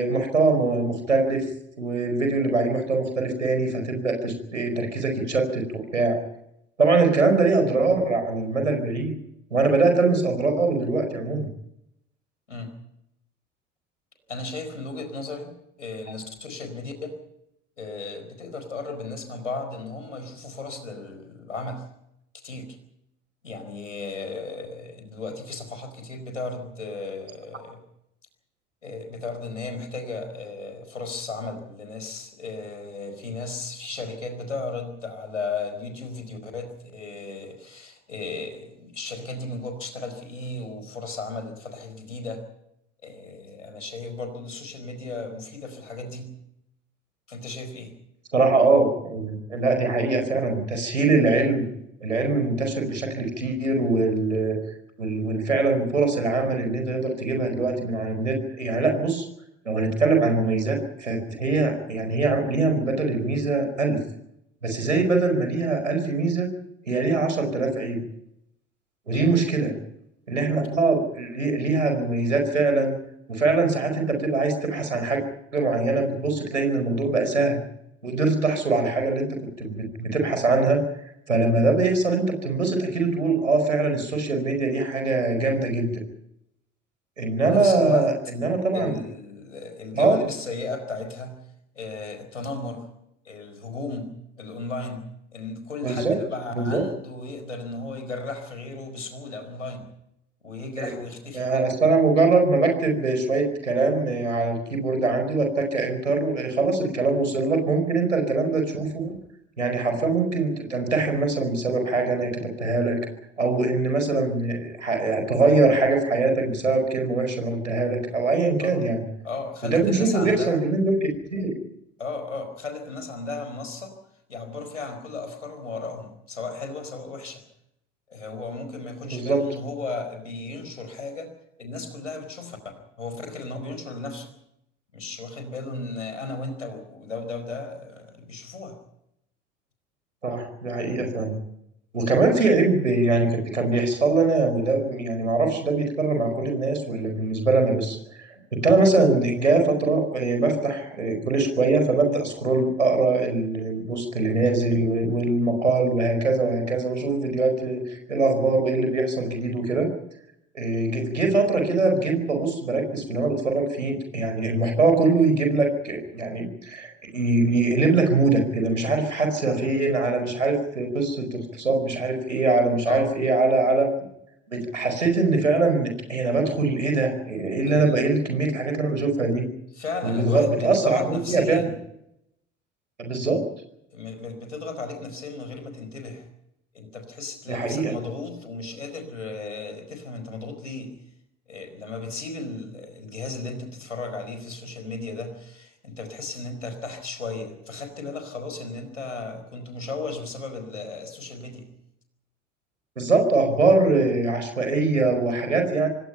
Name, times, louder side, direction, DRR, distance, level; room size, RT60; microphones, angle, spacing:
voice 1, 0.0-1.5 1.8-6.2 6.8-9.1 9.5-11.5 48.3-51.7 52.0-54.6 55.0-59.3 59.6-64.0 64.6-66.5 66.9-68.0 69.1-69.7 70.3-73.0 73.3-75.2 75.5-77.6 78.0-80.8 81.3-86.0 87.2-89.0 89.9-90.2 95.8-96.1 96.5-96.8 100.8-100.9 101.3-109.2 109.6-113.0 113.4-119.0 119.6-121.5 129.0-129.4 140.2-141.4 141.9-159.9 160.5-173.9 174.5-179.4 180.0-181.7 183.0-183.4 187.5-187.9 203.0-205.9, right 3 dB, 90° right, 6 dB, 5.0 m, -23 dB
voice 2, 14.3-17.2 17.8-21.9 22.4-22.8 23.4-27.8 28.8-42.4 43.0-46.4 47.3-48.0 69.1-69.4 87.5-88.1 88.7-91.5 91.7-92.9 93.2-99.9 100.4-101.5 118.6-118.8 119.2-120.6 122.0-123.9 124.3-127.4 128.1-131.3 131.6-132.6 133.0-134.3 134.9-138.8 172.8-173.1 177.7-178.0 179.7-181.7 183.9-186.3 186.7-191.0 191.5-201.7, left 3 dB, 85° left, 7 dB, 4.6 m, -35 dB
26.5 x 20.0 x 5.7 m, 0.78 s
figure-of-eight pair, 60°, 36 cm